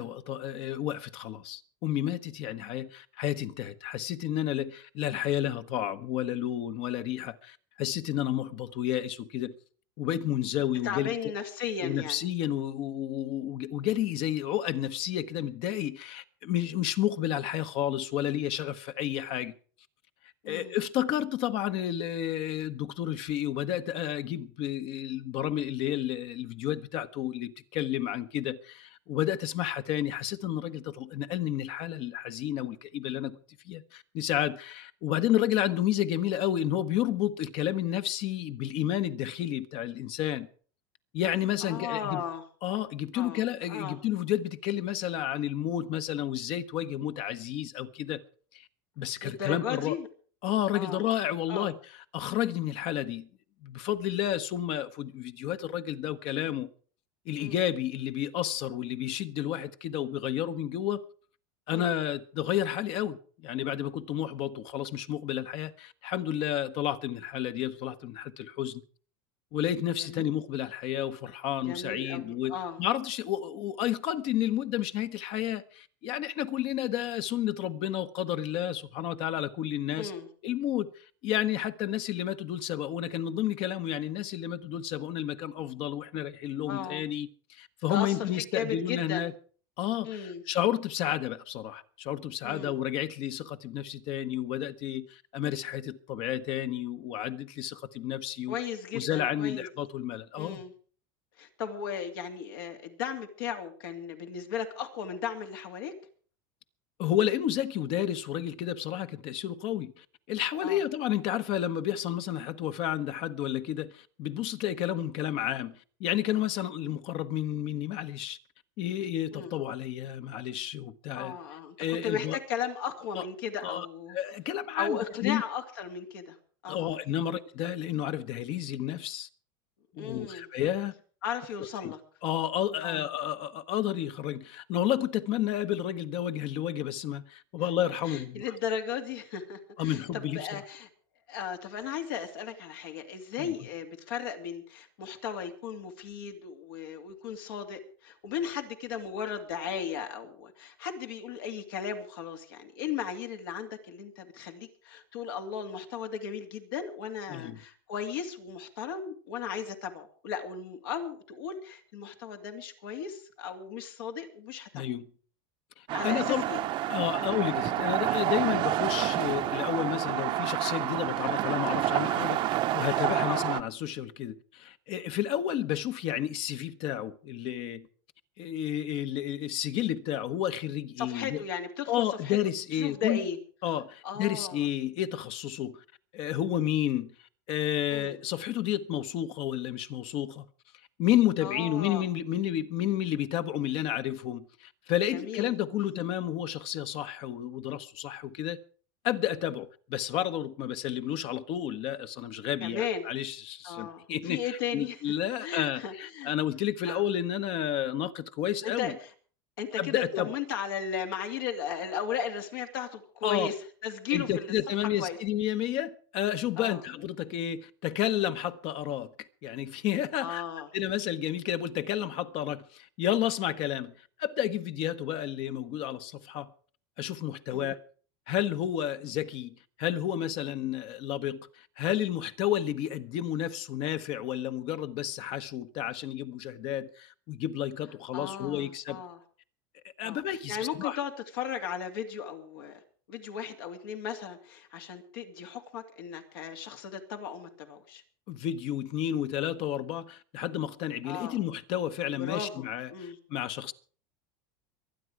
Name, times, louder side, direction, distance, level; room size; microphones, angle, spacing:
voice 1, 0.0-9.6 10.0-11.1 11.8-19.5 20.5-33.4 33.6-40.5 41.1-42.2 42.6-48.2 48.5-48.7 49.0-49.9 50.4-51.7 52.1-53.3 53.6-56.7 57.2-61.0 61.7-68.8 69.5-80.1 80.4-89.3 89.8-98.6 98.9-100.6 107.0-118.4 118.8-121.4 121.8-122.4 123.1-123.3 123.6-125.4 126.7-129.3 129.9-130.9 131.8-131.9 132.2-138.4 139.8-140.6 143.4-143.5 157.3-157.6 164.7-165.0 165.8-166.4 166.9-177.9 178.4-181.4 181.9-183.2 183.6-185.8 186.1-187.1 187.5-190.5 191.0-198.6 199.0-208.9 209.8-210.3 213.2-213.5 214.1-219.1 219.4-220.4 220.7-223.9 224.2-226.5 227.0-227.8 228.3-239.0 240.0-241.0 248.3-253.7, left 12 dB, 55° left, 1.2 m, -31 dB
voice 2, 10.8-12.2 20.4-20.7 41.6-42.4 43.1-44.0 49.2-50.1 50.7-51.1 51.5-51.7 57.4-57.6 61.7-61.9 70.0-70.2 71.6-72.8 80.0-80.3 86.7-87.0 87.9-89.3 90.0-90.4 92.4-92.7 98.5-99.7 100.3-100.7 101.4-105.9 110.6-110.8 119.3-119.5 121.1-121.7 122.0-124.2 124.8-126.4 126.6-126.9 130.0-130.5 131.2-132.0 132.8-133.0 138.1-140.9 141.3-164.8 165.9-166.6 167.2-167.4 173.3-173.5 181.0-182.4 182.7-183.4 184.0-184.7 187.9-188.2 191.4-192.1 195.1-195.5 195.8-196.0 202.6-203.0 203.6-205.0 205.4-206.3 206.8-207.0 208.6-209.1 209.6-213.5 213.8-214.5 214.8-215.2 216.6-216.8 220.2-220.7 227.5-227.7 238.1-239.2 240.0-242.8 243.1-248.0 251.0-251.4 252.1-253.2, left 8 dB, 80° left, 2.8 m, -36 dB
sound 1, 165.9-173.6, right 14 dB, 45° right, 0.8 m, -29 dB
24.0 x 9.4 x 4.8 m
supercardioid pair, 130°, 12 cm